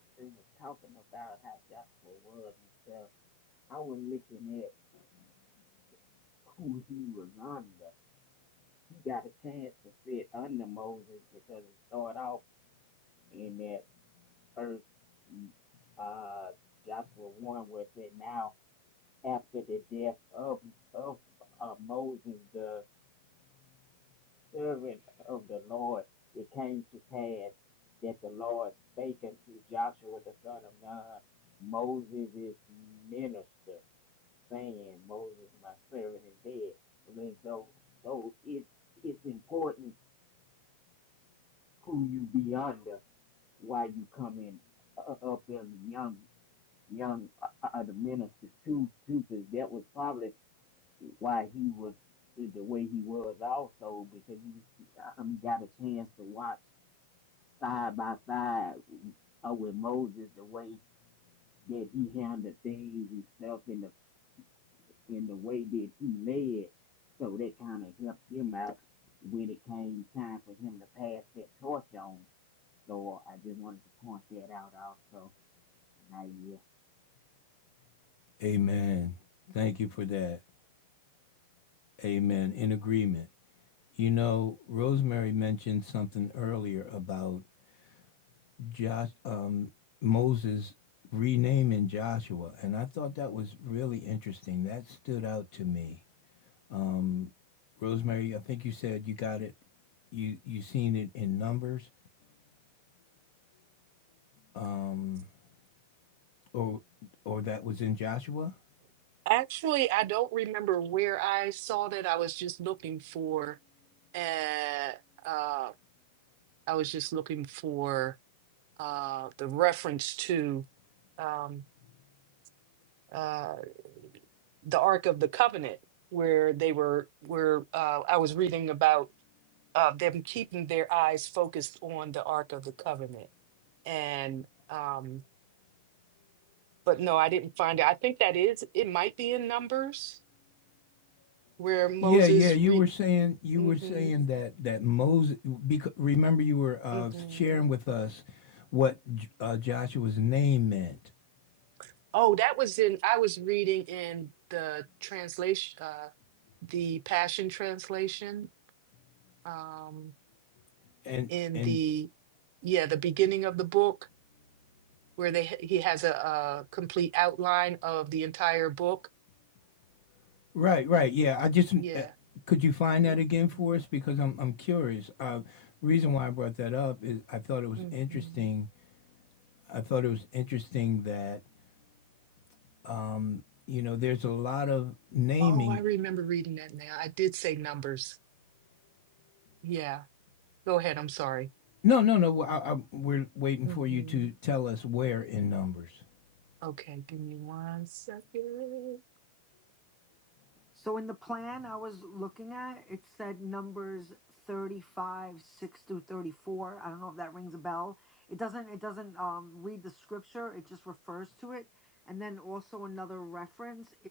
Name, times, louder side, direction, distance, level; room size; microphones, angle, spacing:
voice 1, 0.2-2.5 2.9-3.1 3.7-4.7 6.6-7.9 8.9-9.7 10.1-12.4 13.3-13.8 14.6-14.8 15.3-15.5 16.0-16.5 16.8-18.5 19.2-21.2 21.6-22.8 24.5-26.0 26.3-26.8 27.1-27.5 28.0-31.2 31.6-33.8 34.5-36.8 37.1-37.7 38.0-38.6 39.0-39.9 41.8-43.0 43.6-44.6 45.0-46.3 46.9-50.3 51.0-51.9 52.4-54.6 55.0-56.6 57.6-59.1 59.4-60.8 61.6-63.9 65.1-66.7 67.2-68.7 69.2-72.3 72.9-75.3 76.1-76.6, left 6 dB, 25° left, 0.8 m, -39 dB
voice 2, 78.4-79.1 79.5-80.4 82.0-83.3 83.9-87.4 87.8-88.0 88.6-89.7 90.0-90.7 91.1-96.0 96.7-97.3 97.8-99.5 100.1-101.9 104.5-105.3 106.5-106.8 107.3-108.6 141.6-151.0 161.0-161.8 170.5-172.1 172.5-178.9 179.6-181.4 182.8-183.4 183.7-185.8 191.8-196.0, left 8 dB, 50° left, 0.5 m, -29 dB
voice 3, 109.3-113.6 114.1-115.0 115.2-115.7 116.7-118.1 118.8-120.6 121.2-121.6 123.1-123.7 124.6-125.8 126.1-129.1 129.7-133.3 133.9-134.4 134.7-135.2 136.9-140.2 141.6-142.8 143.6-144.1 146.9-147.4 151.8-156.1 156.7-158.5 159.4-160.1 161.3-162.1 162.6-164.0 165.2-169.0 171.8-171.9 173.1-173.2 177.8-178.5 185.4-188.2 189.6-190.0 190.7-191.5 193.6-194.3 196.6-199.0, right 15 dB, 50° right, 0.5 m, -30 dB
voice 4, 200.7-204.2 204.5-211.6 212.1-214.1, equal, ahead, 0.5 m, -41 dB
3.0 x 2.5 x 2.5 m
figure-of-eight pair, 95°, 0 cm